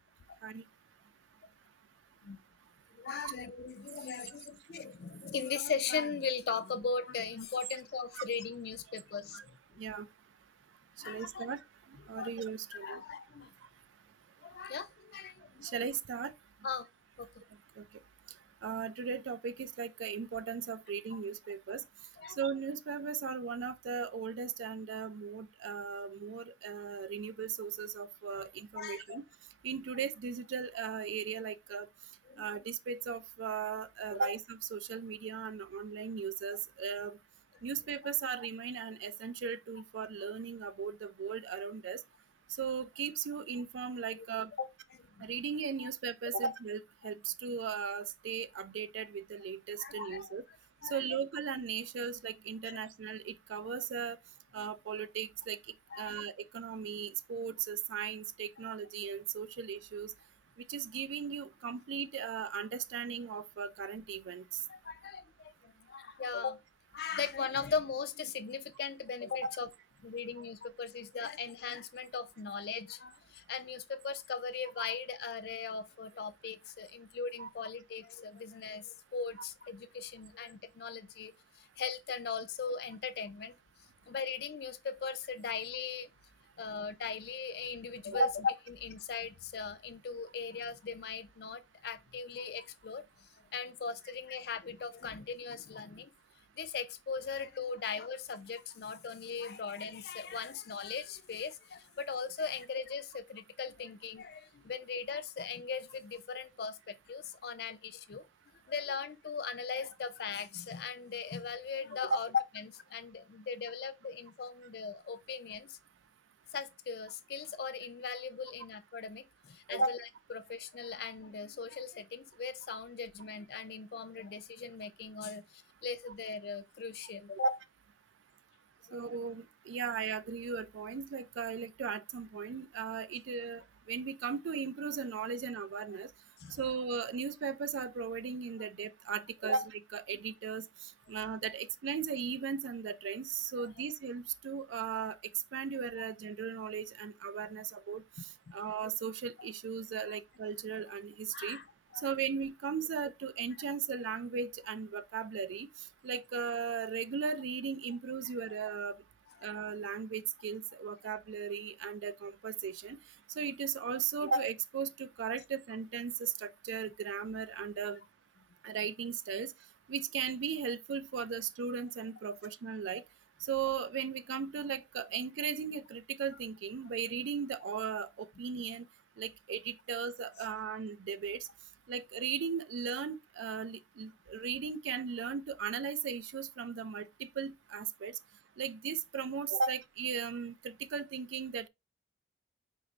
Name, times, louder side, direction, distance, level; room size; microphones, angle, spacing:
voice 1, 2.9-9.6 11.0-11.5 12.1-12.3 12.8-13.5 14.4-15.7 16.6-16.9 17.2-17.4 21.1-21.2 22.2-22.4 28.4-28.5 28.8-29.2 32.3-32.6 44.1-44.3 44.6-45.2 45.8-45.9 49.8-50.3 50.8-51.0 52.7-52.8 54.6-54.7 55.9-56.2 64.7-66.6 66.9-69.7 70.0-81.3 81.6-83.5 84.1-86.1 86.6-96.1 96.6-108.2 108.7-112.3 112.6-115.8 116.5-120.0 120.3-127.5 128.9-129.0 136.4-136.6 146.0-146.1 148.5-148.7 150.1-150.2 151.3-151.6 151.9-152.1 159.4-159.5, left 5 dB, 55° left, 0.4 m, -39 dB
voice 2, 11.1-13.0 15.6-16.3 17.8-17.9 18.6-21.8 22.4-29.2 29.6-31.9 32.4-37.2 37.6-42.0 42.6-44.5 45.2-50.4 50.9-54.2 54.5-55.6 56.0-60.1 60.7-64.4 69.4-69.5 77.4-77.5 88.2-88.3 119.7-119.9 127.4-127.6 128.9-136.1 136.6-145.2 145.5-148.0 148.5-151.6 152.0-155.7 156.0-158.9 159.4-163.0 163.4-168.0 168.6-169.5 169.9-173.0 173.4-178.9 179.2-181.5 181.9-188.2 188.6-191.7, right 6 dB, 85° right, 0.4 m, -37 dB
4.6 x 2.0 x 3.8 m
head